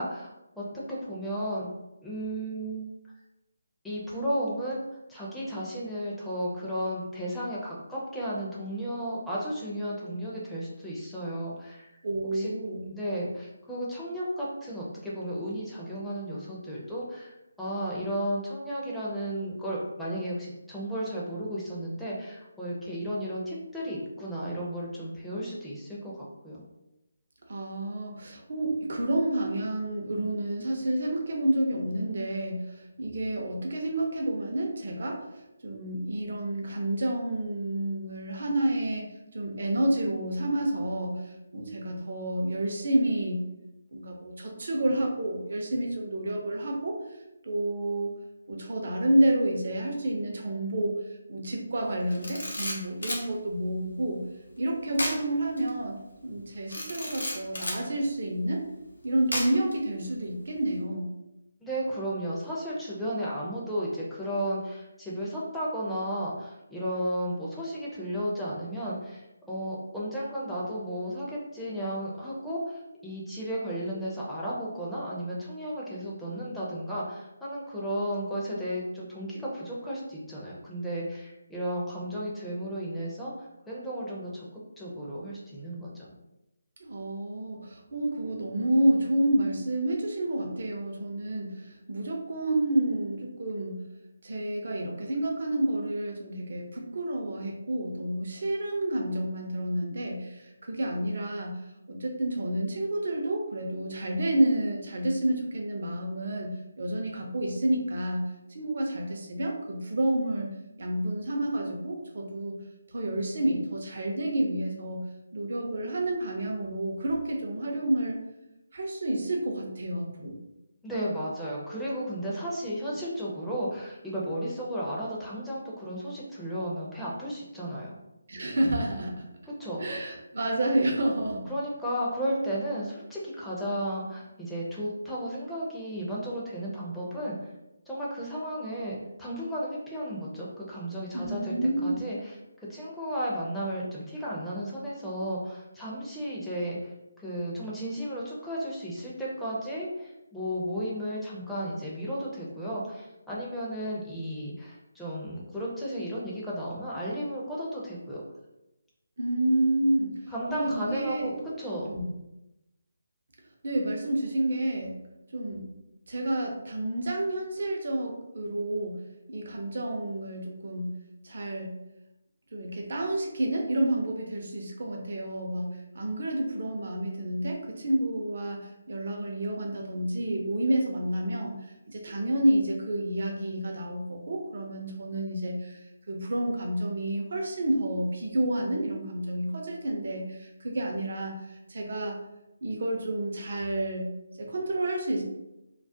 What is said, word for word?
어떻게 보면 음 이 부러움은 자기 자신을 더 그런 대상에 가깝게 하는 동력 아주 중요한 동력이 될 수도 있어요. 혹시 오. 네. 그리고 청력 같은 어떻게 보면 운이 작용하는 요소들도 아 이런 청력이라는 걸 만약에 혹시 정보를 잘 모르고 있었는데 어 이렇게 '이런 이런 팁들이 있구나.' 이런 거를 좀 배울 수도 있을 것 같고요. 아. 어 그런 방향으로는 사실 생각해 본 적이 없는데, 이게 어떻게 생각해 보면은 제가 좀 이런 감정을 하나의 좀 에너지로 삼아서 뭐 제가 더 열심히 뭔가 뭐 저축을 하고 열심히 좀 노력을 하고, 또 뭐 저 나름대로 이제 할 수 있는 정보, 뭐 집과 관련된 정보 이런 것도 모으고 이렇게 활용을 하면 좀 제 스스로가 더 나아질 수 있는 이런 동력이 될 수도 있겠네요. 네 그럼요. 사실 주변에 아무도 이제 그런 집을 샀다거나 이런 뭐 소식이 들려오지 않으면 어 '언젠간 나도 뭐 사겠지.' 그냥 하고 이 집에 관련해서 알아보거나 아니면 청약을 계속 넣는다든가 하는 그런 것에 대해 좀 동기가 부족할 수도 있잖아요. 근데 이런 감정이 들므로 인해서 그 행동을 좀 더 적극적으로 할 수도 있는 거죠. 어. 어 그거 너무 좋은 말씀 해 주신 것 같아요. 저는 무조건 조금 제가 이렇게 생각하는 거를 좀 되게 부끄러워했고 너무 싫은 감정만 들었는데, 그게 아니라 어쨌든 저는 친구들도 그래도 잘 되는 잘 됐으면 좋겠는 마음은 여전히 갖고 있으니까, 친구가 잘 됐으면 그 부러움을 양분 삼아 가지고 저도 더 열심히 더 잘 되기 위해서 노력을 하는 방향으로 그렇게 좀 활용을 할 수 있을 것 같아요, 앞으로. 네 맞아요. 그리고 근데 사실 현실적으로 이걸 머릿속으로 알아도 당장 또 그런 소식 들려오면 배 아플 수 있잖아요. 그쵸? 맞아요. 그러니까 그럴 때는 솔직히 가장 이제 좋다고 생각이 일반적으로 되는 방법은 정말 그 상황을 당분간은 회피하는 거죠. 그 감정이 잦아들 음. 때까지 그 친구와의 만남을 좀 티가 안 나는 선에서 잠시 이제 그 정말 진심으로 축하해 줄 수 있을 때까지 뭐 모임을 잠깐 이제 미뤄도 되고요. 아니면은 이 좀 그룹 챗에 이런 얘기가 나오면 알림을 꺼둬도 되고요. 음. 감당 어 가능하고 이게 그쵸? 네, 말씀 주신 게 좀 제가 당장 현실적으로 이 감정을 조금 잘 좀 이렇게 다운시키는 이런 방법이 될 수 있을 것 같아요. 막 안 그래도 부러운 마음이 드는데 그 친구와 연락을 이어간다든지 모임에서 만나면 이제 당연히 이제 그 이야기가 나올 거고, 그러면 저는 이제 그 부러운 감정이 훨씬 더 비교하는 이런 감정이 커질 텐데, 그게 아니라 제가 이걸 좀 잘 이제 컨트롤할 수 있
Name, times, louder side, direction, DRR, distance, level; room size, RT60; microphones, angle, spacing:
voice 1, 0.0-1.7 2.0-2.8 3.8-4.8 5.1-11.9 12.3-12.5 12.9-26.6 61.6-86.1 120.8-128.0 129.6-129.8 131.5-137.4 137.9-142.3 142.6-158.2 160.3-161.9, equal, 5° left, -8 dB, 0.5 m, -34 dB
voice 2, 12.0-12.9 27.5-35.2 35.6-43.5 43.9-47.0 47.4-48.1 48.5-51.0 51.3-54.2 54.6-55.9 56.2-58.6 59.0-61.1 86.8-93.8 94.2-101.6 101.9-112.6 112.9-115.1 115.3-118.2 118.7-120.4 128.3-129.3 129.8-131.5 141.1-142.0 159.2-160.2 160.5-161.3 161.9-162.1 163.6-165.0 165.3-165.7 166.1-169.0 169.3-170.9 171.2-171.8 172.5-181.6 181.9-192.1 192.6-194.1 194.4-195.2, right 1 dB, 55° right, 1 dB, 0.5 m, -29 dB
Camera, 52.1-53.3 54.9-55.2 55.6-55.7 56.7-57.8 59.3-59.7, left 1 dB, 75° left, 0.7 m, -32 dB
2.3 x 2.0 x 2.6 m, 0.93 s
figure-of-eight pair, 150°, 0 cm